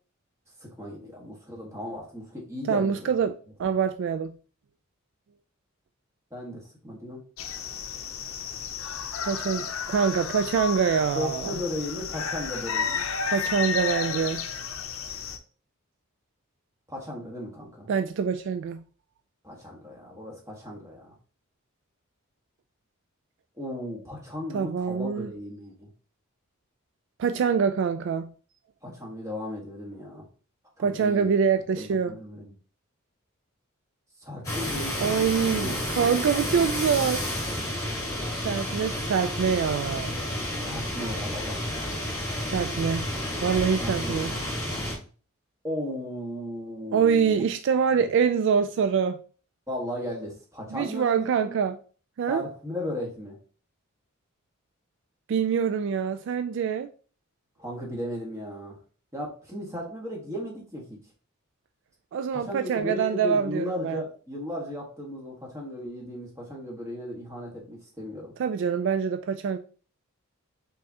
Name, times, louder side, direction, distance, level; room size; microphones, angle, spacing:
voice 1, 0.6-3.1 6.3-7.2 11.1-13.1 16.9-17.9 19.4-21.1 23.6-25.9 28.8-30.2 30.8-31.3 31.7-32.4 34.2-35.1 35.5-35.8 40.6-41.7 43.8-44.6 45.6-47.5 48.0-48.1 49.7-51.5 52.3-53.4 57.6-58.7 59.1-61.0 62.3-68.3, left 1 dB, 15° right, 1.5 m, -36 dB
voice 2, 2.7-3.3 3.6-4.4 9.3-11.6 13.3-14.5 17.9-18.8 24.5-25.3 27.2-28.3 30.8-32.1 35.0-37.2 38.4-40.2 42.5-43.1 43.4-44.3 46.9-49.2 50.7-51.8 52.2-52.4 55.3-56.9 62.1-64.0 68.4-69.6, right 6 dB, 60° right, 0.3 m, -25 dB
sound 1, 7.4-15.4, left 6 dB, 70° left, 0.6 m, -32 dB
sound 2, 34.4-44.9, left 1 dB, 15° left, 1.7 m, -31 dB
5.3 x 3.6 x 2.8 m
head